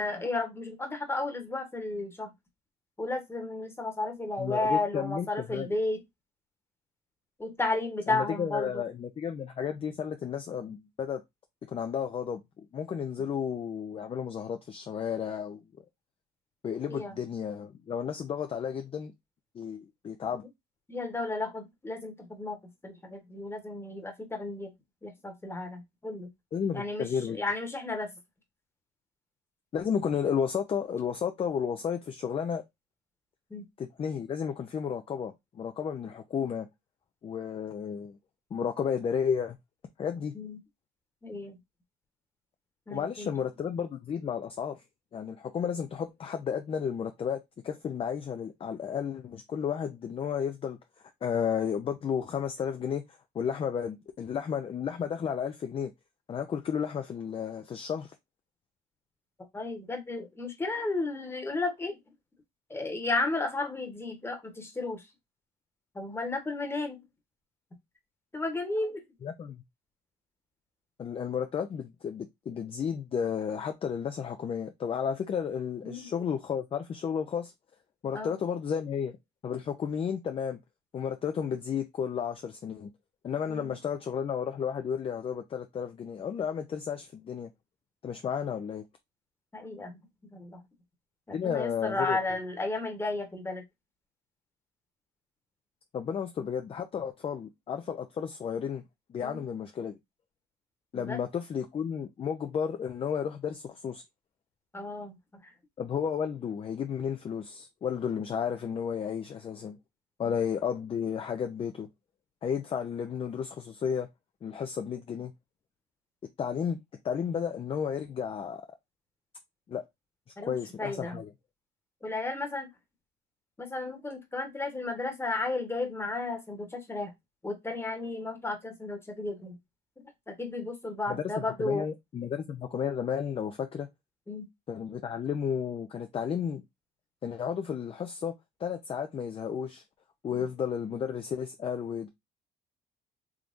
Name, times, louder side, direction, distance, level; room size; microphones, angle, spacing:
voice 1, 0.0-2.3 3.0-6.0 7.4-8.8 16.9-17.2 20.9-22.6 22.8-24.7 25.0-26.3 26.7-28.1 33.5-33.6 40.3-40.6 41.2-41.6 42.9-43.3 59.5-62.0 62.7-65.0 65.9-67.0 68.3-69.0 75.8-76.1 78.1-78.3 83.5-83.7 89.5-90.0 90.3-90.6 91.3-93.6 99.2-99.4 100.9-101.2 104.7-105.4 120.4-121.2 122.0-122.7 123.6-127.1 127.4-129.6 130.3-131.8 134.3-134.5, left 2 dB, 15° left, 1.1 m, -33 dB
voice 2, 4.4-5.7 8.1-11.2 11.7-12.4 12.7-15.6 16.6-19.1 19.5-20.4 26.5-27.4 29.7-32.6 33.8-36.7 37.2-38.2 38.5-39.6 40.0-40.3 42.9-44.8 45.1-50.8 51.2-53.0 53.3-55.9 56.3-58.1 69.2-69.6 71.0-77.5 78.0-79.2 79.4-80.6 80.9-82.9 83.2-87.5 88.0-88.8 91.3-92.4 95.9-98.8 99.1-100.0 100.9-104.0 105.8-109.8 110.2-111.9 112.4-114.1 114.4-115.3 116.4-116.8 117.0-118.6 119.7-119.8 120.5-121.3 131.1-133.9 134.7-136.6 137.2-138.3 138.6-139.8 140.2-142.1, left 7 dB, 35° left, 0.5 m, -32 dB
3.5 x 3.1 x 2.5 m
cardioid pair, 110°, 17 cm